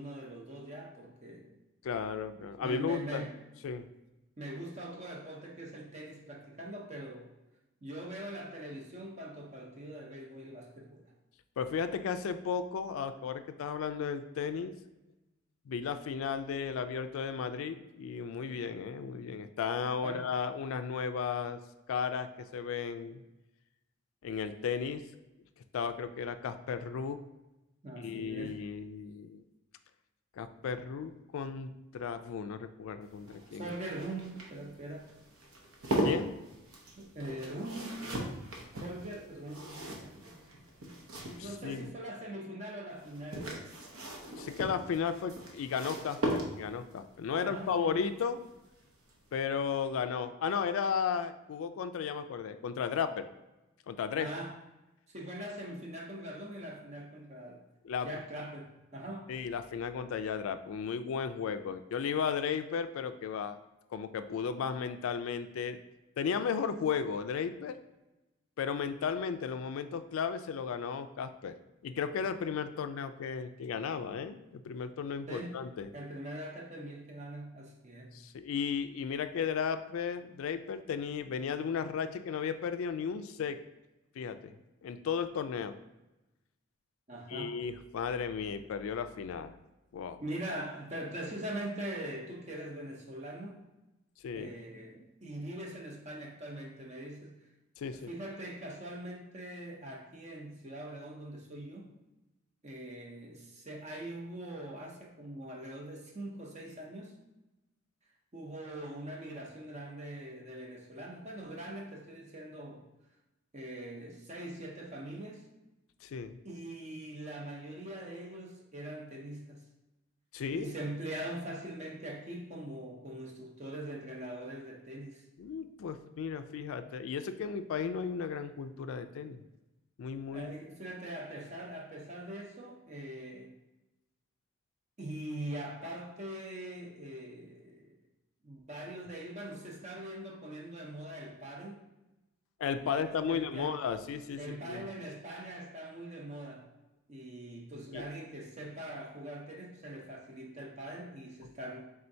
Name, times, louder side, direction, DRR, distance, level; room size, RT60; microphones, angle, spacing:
voice 1, 0.0-1.5 2.6-3.4 4.4-7.3 7.8-11.1 20.0-20.3 27.8-28.6 33.5-35.1 36.9-38.1 38.8-40.4 41.4-43.6 47.3-48.0 54.2-54.6 55.1-57.6 58.0-59.3 75.3-75.6 75.9-78.2 87.1-87.6 90.2-93.6 94.3-97.5 97.9-101.9 102.6-107.2 108.3-112.9 113.5-115.4 116.4-119.7 120.5-125.2 130.3-133.6 135.0-138.0 138.4-141.8 142.8-143.8 144.4-146.7 147.1-151.8, right 1 dB, 35° right, 0 dB, 0.6 m, -42 dB
voice 2, 1.8-3.3 3.6-3.9 11.6-14.7 15.7-21.6 21.9-23.2 24.2-25.0 25.7-27.2 28.0-29.4 30.4-33.7 36.0-36.3 41.4-41.9 44.4-48.4 49.3-53.3 53.9-54.3 57.8-58.1 59.3-63.6 63.9-65.8 66.2-67.8 68.6-71.6 71.8-75.9 78.1-83.6 84.2-84.5 84.8-85.8 87.3-89.5 89.9-90.2 94.2-94.5 97.8-98.1 116.0-116.4 120.3-120.7 125.4-129.4 130.0-130.5 142.6-144.9 147.9-148.0, left 6 dB, 80° left, 10 dB, 0.3 m, -34 dB
sound 1, 33.0-41.9 43.0-46.9 48.5-48.8 49.1-49.2, right 1 dB, 85° right, 0.8 m, -38 dB
4.3 x 3.6 x 2.6 m, 1.0 s
head